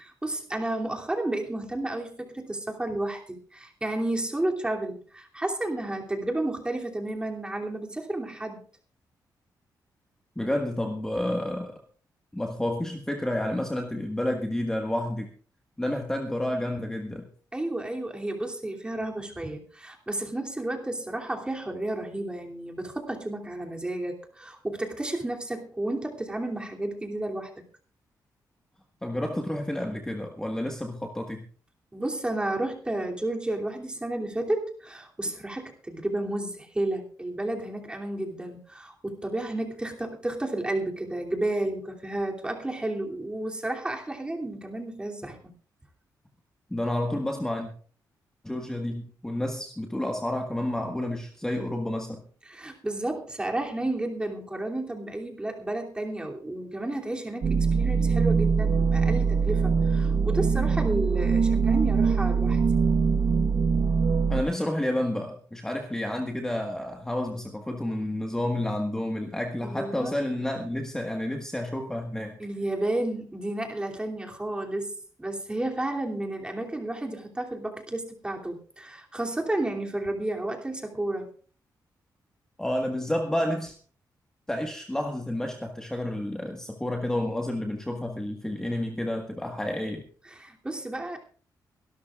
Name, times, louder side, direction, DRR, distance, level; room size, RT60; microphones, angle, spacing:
voice 1, 0.0-8.6 17.5-27.5 31.9-45.4 52.4-62.6 69.6-70.1 72.4-74.9 75.2-81.3 90.3-91.2, right 1 dB, 15° right, 1 dB, 2.9 m, -32 dB
voice 2, 10.3-11.8 12.3-15.3 15.8-17.3 29.0-31.4 46.7-47.7 48.4-52.2 64.3-72.4 82.6-83.8 84.5-90.1, left 1 dB, 10° left, 2 dB, 1.6 m, -30 dB
sound 1, 57.4-64.4, right 5 dB, 55° right, 1.2 m, -23 dB
24.5 x 12.5 x 2.5 m, 0.43 s
cardioid pair, 115°, 7 cm